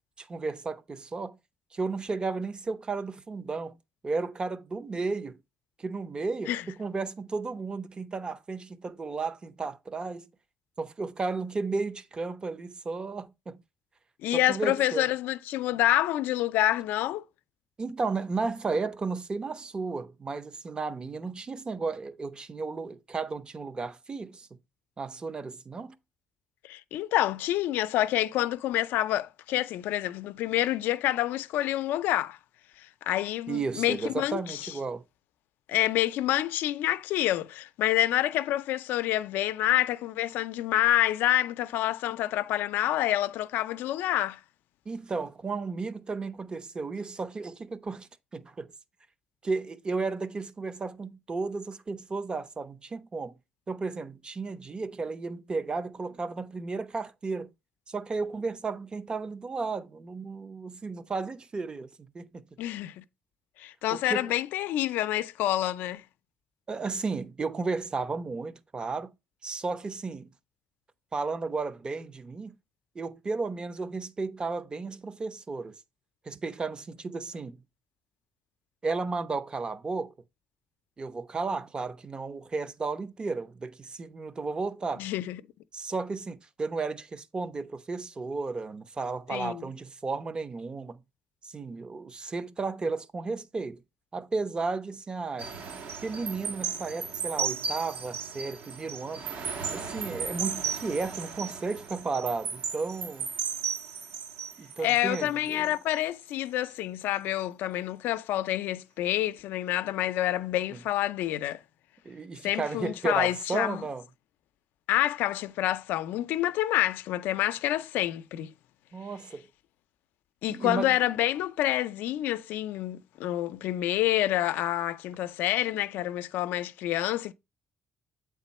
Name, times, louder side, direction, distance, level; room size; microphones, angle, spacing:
voice 1, 0.2-1.4 1.7-3.8 4.0-5.4 5.8-10.3 10.8-13.6 14.3-15.1 17.8-24.5 25.0-26.0 33.5-35.0 44.9-48.7 49.4-53.4 53.7-57.5 57.9-62.4 63.9-64.3 66.7-69.1 69.4-70.3 71.1-72.6 72.9-75.8 76.3-77.6 78.8-80.1 81.0-85.0 85.7-91.0 91.4-93.8 94.1-95.5 96.0-99.2 99.7-103.3 104.6-105.7 110.7-110.8 112.0-114.0 118.9-119.4 120.5-121.0, right 4 dB, 30° right, 0.7 m, -33 dB
voice 2, 14.2-17.2 26.6-32.4 33.0-34.7 35.7-44.4 62.6-63.0 63.6-66.0 85.0-85.4 89.3-89.6 104.8-111.6 112.4-113.8 114.9-118.5 120.4-127.3, left 14 dB, 90° left, 0.4 m, -28 dB
sound 1, 95.4-106.0 106.4-106.7, right 7 dB, 70° right, 1.3 m, -35 dB
8.2 x 3.6 x 4.1 m
cardioid pair, 105°, 3 cm